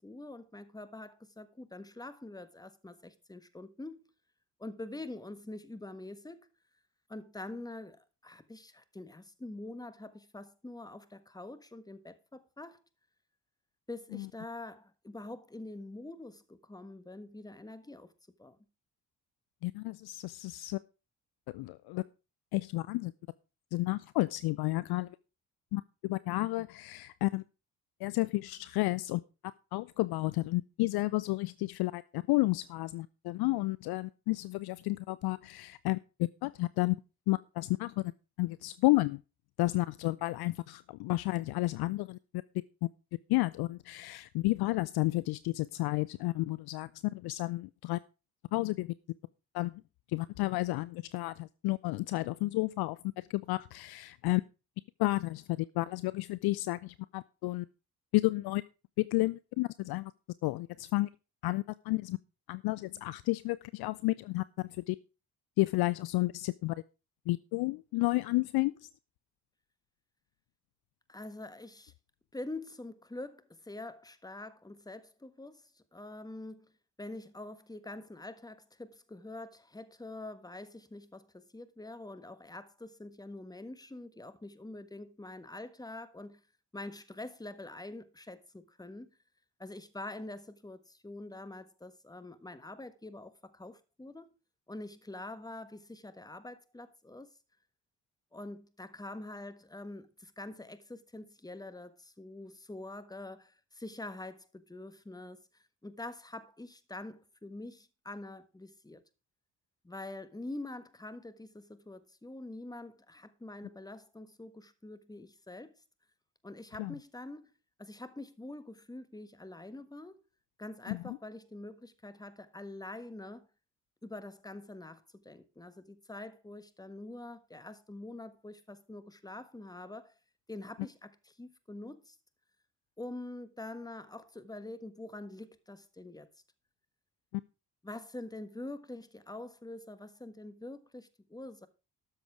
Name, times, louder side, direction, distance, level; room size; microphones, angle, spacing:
voice 1, 0.0-4.0 4.6-6.5 7.1-12.8 13.9-18.1 18.4-18.6 71.1-71.9 72.3-76.7 77.0-86.4 86.7-89.1 89.6-94.3 94.7-97.3 98.3-109.0 109.8-115.8 116.4-117.5 117.8-120.2 120.6-123.5 124.0-130.1 130.5-131.1 131.4-132.2 133.0-136.3 137.8-141.7, left 2 dB, 10° left, 1.4 m, -45 dB
voice 2, 19.6-20.8 21.5-22.0 22.5-23.1 23.7-25.2 25.7-27.4 28.0-29.2 29.7-37.0 37.3-38.1 38.4-39.2 39.6-42.4 43.3-48.0 48.5-48.9 49.5-49.8 50.1-54.4 55.0-57.7 58.1-58.6 59.0-60.1 60.4-61.1 61.4-62.2 62.5-65.0 65.6-66.8 67.3-68.9 116.8-116.9 120.9-121.0 137.3-137.4, left 20 dB, 50° left, 0.6 m, -31 dB
13.0 x 7.3 x 4.8 m
figure-of-eight pair, 45°, 48 cm